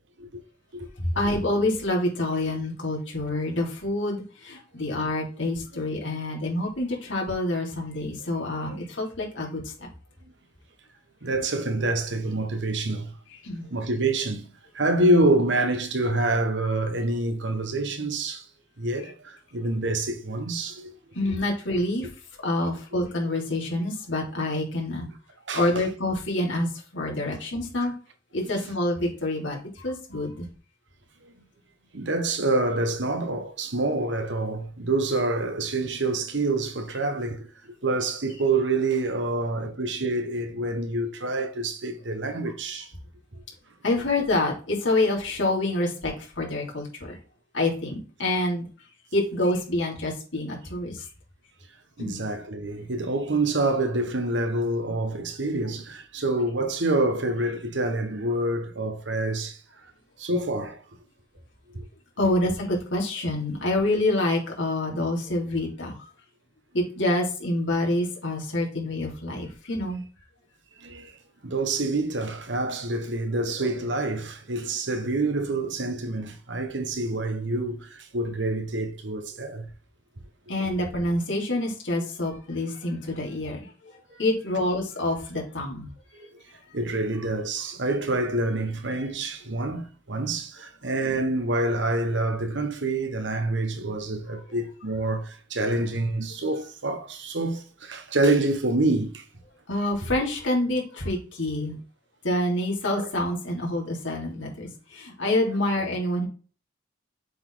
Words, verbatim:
I've always loved Italian culture, the food, the art, the history, and I'm hoping to travel there someday. So um, it felt like a good step. That's a fantastic motivational motivation. Have you managed to have uh, any conversations yet, even basic ones? Mm, Not really f- uh, full conversations, but I can uh, order coffee and ask for directions now. It's a small victory, but it feels good. That's uh, that's not all- small at all. Those are essential skills for traveling. Plus, people really uh, appreciate it when you try to speak their language. I've heard that it's a way of showing respect for their culture, I think, and it goes beyond just being a tourist. Exactly. It opens up a different level of experience. So, what's your favorite Italian word or phrase so far? Oh, that's a good question. I really like uh, Dolce Vita. It just embodies a certain way of life, you know. Dolce Vita, absolutely, the sweet life. It's a beautiful sentiment. I can see why you would gravitate towards that. And the pronunciation is just so pleasing to the ear. It rolls off the tongue. It really does. I tried learning French one once, and while I love the country, the language was a, a bit more challenging. So far, so challenging for me. Uh, French can be tricky. The nasal sounds and all the silent letters. I admire anyone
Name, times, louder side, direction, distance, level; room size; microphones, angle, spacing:
voice 1, 1.1-9.9 13.4-13.7 21.1-22.1 22.4-25.1 25.5-27.9 28.3-30.5 43.8-47.2 47.5-48.7 49.1-51.1 52.0-52.2 58.4-58.5 62.2-66.1 66.7-70.0 80.5-85.9 94.3-94.4 99.7-101.7 102.2-106.3, left 1 dB, 85° left, 3.0 m, -27 dB
voice 2, 11.2-13.1 13.7-18.4 18.8-20.9 21.3-21.4 25.5-25.8 31.9-42.9 52.0-59.6 60.2-60.8 61.7-61.9 70.8-71.1 71.4-79.7 80.7-80.8 86.1-86.4 86.7-99.2 103.0-103.1, right 2 dB, 75° right, 1.3 m, -27 dB
7.7 x 4.1 x 3.9 m
head